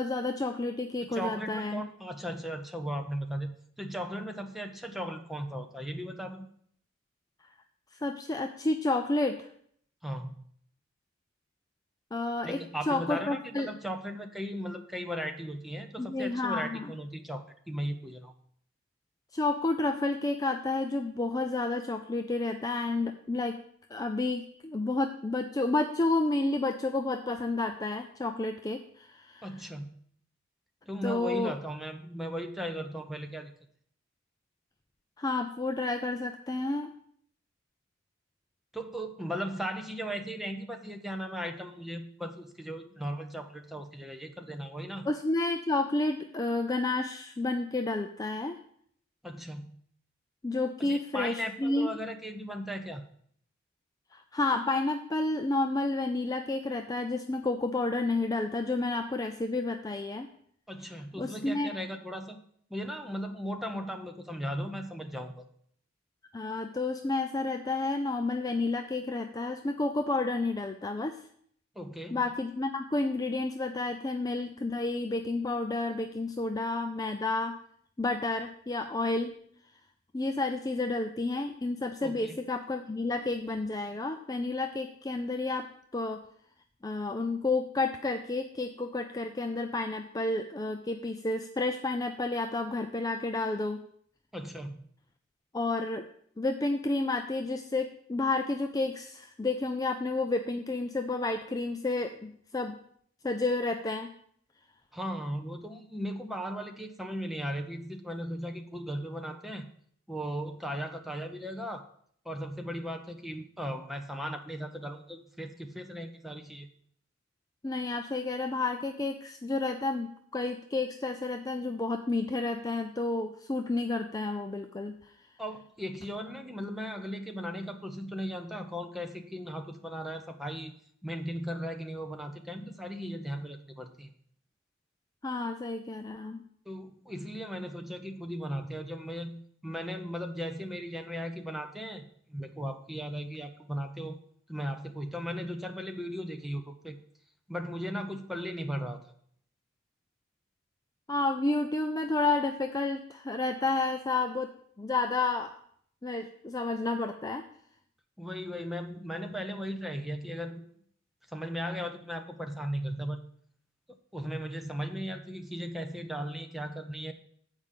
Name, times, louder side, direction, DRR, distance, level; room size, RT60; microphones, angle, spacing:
voice 1, 0.0-1.8 7.9-9.5 12.1-13.7 16.0-16.9 19.3-23.6 23.9-29.5 31.0-31.6 35.2-36.9 45.1-48.6 50.4-51.9 54.1-60.3 61.2-61.7 66.3-71.2 72.1-77.6 78.0-79.4 80.1-85.7 85.9-86.2 86.8-93.8 95.5-96.1 96.4-102.8 103.2-104.1 117.6-125.1 135.2-136.4 151.1-154.5 154.8-155.5 156.0-157.4, left 2 dB, 20° left, 6 dB, 0.4 m, -30 dB
voice 2, 1.0-6.5 10.0-10.4 12.4-18.3 29.4-29.9 30.9-33.5 38.7-45.1 49.2-49.7 50.8-53.0 60.7-62.4 62.7-65.5 71.7-72.2 82.0-82.4 94.3-94.8 104.9-109.7 110.1-111.8 112.2-116.7 125.4-130.7 131.0-134.1 136.7-144.2 144.5-147.0 147.5-149.0 158.2-160.6 161.3-163.2 163.9-167.1, equal, ahead, 4 dB, 0.8 m, -37 dB
8.1 x 5.1 x 7.4 m, 0.64 s
head